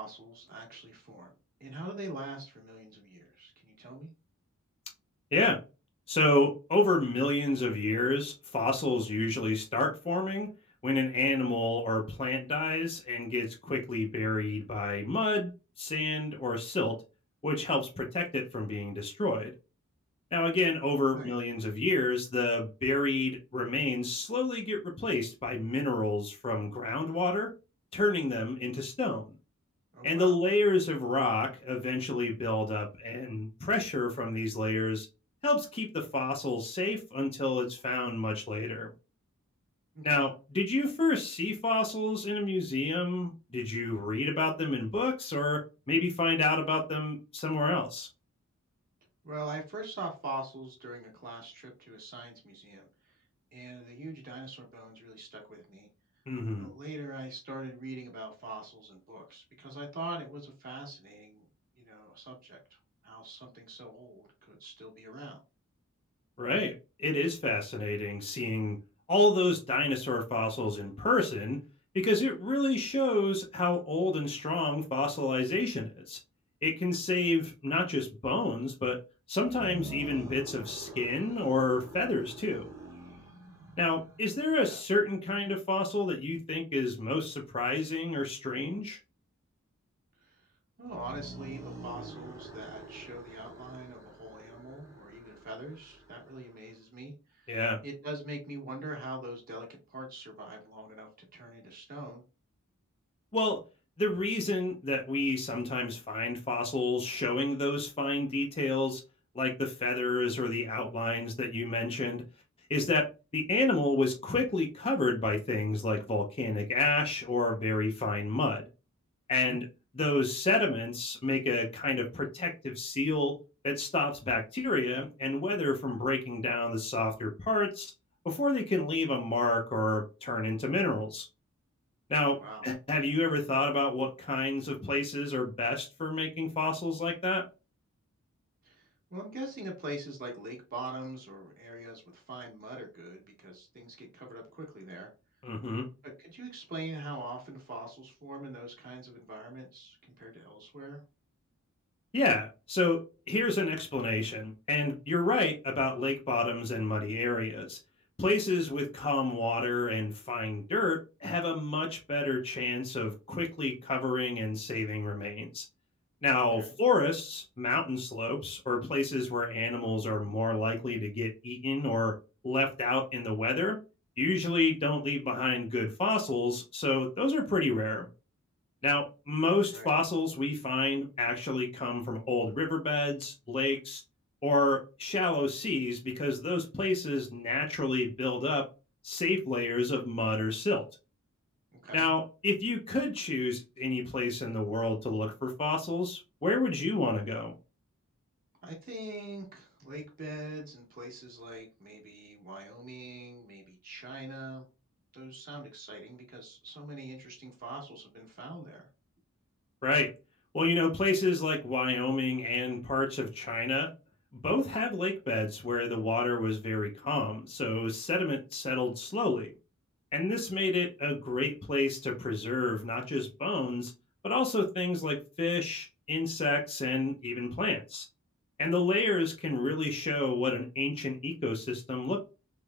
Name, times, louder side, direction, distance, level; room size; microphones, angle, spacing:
voice 1, 0.0-1.3 1.6-4.1 21.1-21.3 29.9-30.3 39.9-40.3 49.2-53.2 53.5-55.9 56.6-61.5 61.8-62.6 63.0-65.4 84.5-84.8 90.2-90.4 90.8-97.5 97.8-102.2 119.4-119.6 132.4-132.7 138.6-145.1 146.0-151.0 166.3-166.7 179.7-179.9 191.8-192.1 198.6-204.7 205.1-208.9, right 2 dB, 40° right, 1.2 m, -43 dB
voice 2, 6.1-10.5 10.8-15.5 15.8-17.0 17.4-19.5 20.3-27.5 27.9-29.2 30.0-35.1 35.4-38.9 40.0-48.1 56.3-56.7 66.4-66.7 67.0-68.8 69.1-71.6 71.9-76.2 76.6-79.0 79.3-82.7 83.8-89.0 97.5-97.8 103.3-103.6 104.0-109.0 109.3-112.2 112.7-113.1 113.3-118.7 119.3-119.7 119.9-123.4 123.6-127.9 128.2-131.3 132.1-137.4 145.4-145.9 152.1-153.0 153.3-157.8 158.2-165.6 166.2-172.1 172.4-173.8 174.2-178.1 178.8-184.0 184.4-188.7 189.0-190.8 191.9-197.5 209.8-210.1 210.5-213.9 214.4-219.5 220.1-223.9 224.2-228.1 228.6-232.2, left 2 dB, 25° left, 0.5 m, -30 dB
sound 1, 79.4-84.6 90.9-96.5, right 2 dB, 15° right, 0.7 m, -47 dB
3.3 x 3.1 x 2.3 m
head